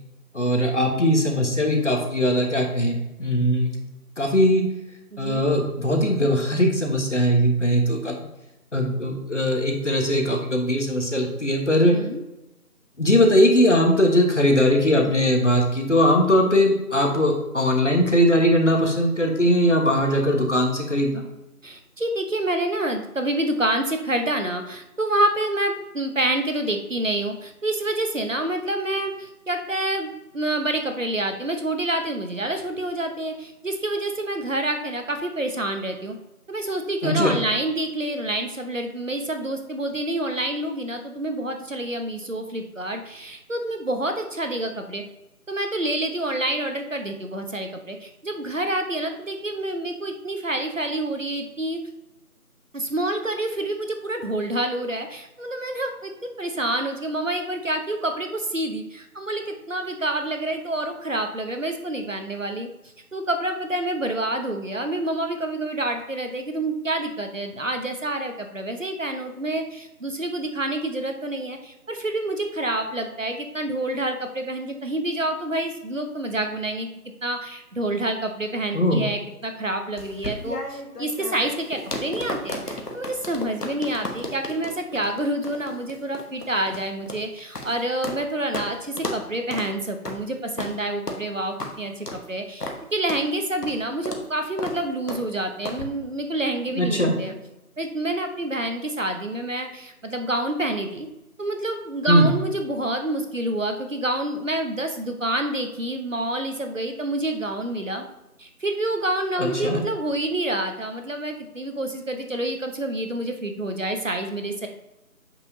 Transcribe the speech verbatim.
और आपकी समस्या भी काफ़ी ज़्यादा क्या कहें उम, काफ़ी अ, जी। बहुत ही व्यावहारिक समस्या है ये कहें तो काफ़ी अ अ, एक तरह से काफ़ी गंभीर समस्या लगती है। पर हुँ। जी बताइए कि आम तौर जो खरीदारी की आपने बात की, तो आम तौर पे आप ऑनलाइन खरीदारी करना पसंद करती हैं या बाहर जाकर दुकान से खरीदना? जी, देखिए मैंने ना कभी भी दुकान से खरीदा ना, तो वहाँ पे मैं उम, पहन के तो देखती नहीं हूँ। तो इस वज़ह से ना मतलब मैं क्या कहते हैं म बड़े कपड़े ले आती हूँ। मैं छोटे लाती हूँ, मुझे ज़्यादा छोटे हो जाते हैं, जिसकी वज़ह से मैं घर आके ना काफ़ी परेशान रहती हूँ। तो मैं सोचती हूँ क्यों ना अच्छा। ऑनलाइन देख ले, ऑनलाइन सब लड़ मेरी सब दोस्तें बोलती हैं नहीं ऑनलाइन लोगी ना तो तुम्हें बहुत अच्छा लगेगा मीशो, फ्लिपकार्ट, तो तुम्हें बहुत अच्छा देगा कपड़े। तो मैं तो ले लेती हूँ ऑनलाइन ऑर्डर कर देती हूँ बहुत सारे कपड़े। जब घर आती है ना तो देखिए मे मेरे को इतनी फैली-फैली हो रही है, इतनी स्मॉल कर रही हूँ फिर भी मुझे पूरा ढोल-ढाल हो रहा है। मतलब मैं ना इतनी परेशान हो चुकी हूँ। मम्मा एक बार क्या की वो कपड़े को सी दी। हम बोले कितना बेकार लग रहा है, ये तो औरों खराब लग रहा है, मैं इसको नहीं पहनने वाली। तो वो कपड़ा पता है मैं बर्बाद हो गया। मेरी मम्मा भी कभी-कभी डाँटते रहते हैं कि तुम क्या दिक्कत है? आज जैसा आ रहा है कपड़ा वैसे ही पहनो, तुम्हें दूसरे को दिखाने की ज़रूरत तो नहीं है। पर फिर भी मुझे खराब लगता है कि इतना ढोल-ढाल कपड़े पहन के कहीं भी जाओ तो भाई लोग तो मज़ाक बनाएँगे कि कितना ढोल-ढाल कपड़े पहनती ओह! है, कितना खराब लग रही है। तो इसके साइज़ के क्या कपड़े नहीं आते हैं? तो मुझे समझ में नहीं आती कि आखिर मैं ऐसा क्या करूँ जो ना मुझे थोड़ा फिट आ जाए मुझे और अ, मैं थोड़ा ना अच्छे से कपड़े पहन सकूँ, मुझे पसंद आए वो कपड़े, वाओ! कितने अच्छे कपड़े हैं। क्योंकि लहंगे सब भी ना मुझे काफ़ी मतलब लूज़ हो जाते हैं, उम, मेरे को लहंगे भी नहीं अच्छा। मिलते हैं। मैं मैं ना अपनी बहन की शादी में मैं मतलब गाउन पहनी थी, तो मतलब हुँ। गाउन मुझे बहुत मुश्किल हुआ क्योंकि गाउन मैं दस दुकान देखी, मॉल ये सब गई तब मुझे एक गाउन मिला। फिर भी वो गाउन ना मुझे अच्छा। मतलब हो ही नहीं रहा था। मतलब मैं कितनी भी कोशिश करती चलो ये कम से कम ये तो मुझे फिट हो जाए, साइज़ मेरे स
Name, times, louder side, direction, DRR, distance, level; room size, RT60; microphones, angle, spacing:
voice 1, 0.3-3.7 4.2-4.6 5.2-8.3 8.7-11.9 13.0-21.2 37.0-37.4 78.7-79.0 96.8-97.1 102.1-102.3 109.4-109.8, equal, 50° left, 2 dB, 1.3 m, -20 dB
voice 2, 5.1-5.5 11.9-12.2 21.6-36.2 36.5-45.0 45.5-51.8 52.7-62.7 63.1-76.9 77.2-97.3 97.8-101.1 101.4-108.0 108.4-114.7, right 1 dB, 55° right, 5 dB, 0.9 m, -28 dB
sound 1, 80.0-88.2 88.5-88.7 89.0-89.2 89.5-89.7 90.0-90.2 90.6-90.7 91.1-91.2 91.6-91.7 92.1-92.2 92.6-92.8 93.1-93.2 93.6-93.8 94.1-94.2 94.6-94.8 95.1-95.2 95.6-95.8, left 1 dB, 85° left, 1.4 m, -33 dB
7.6 x 5.9 x 2.7 m, 0.94 s
figure-of-eight pair, 175°, 46 cm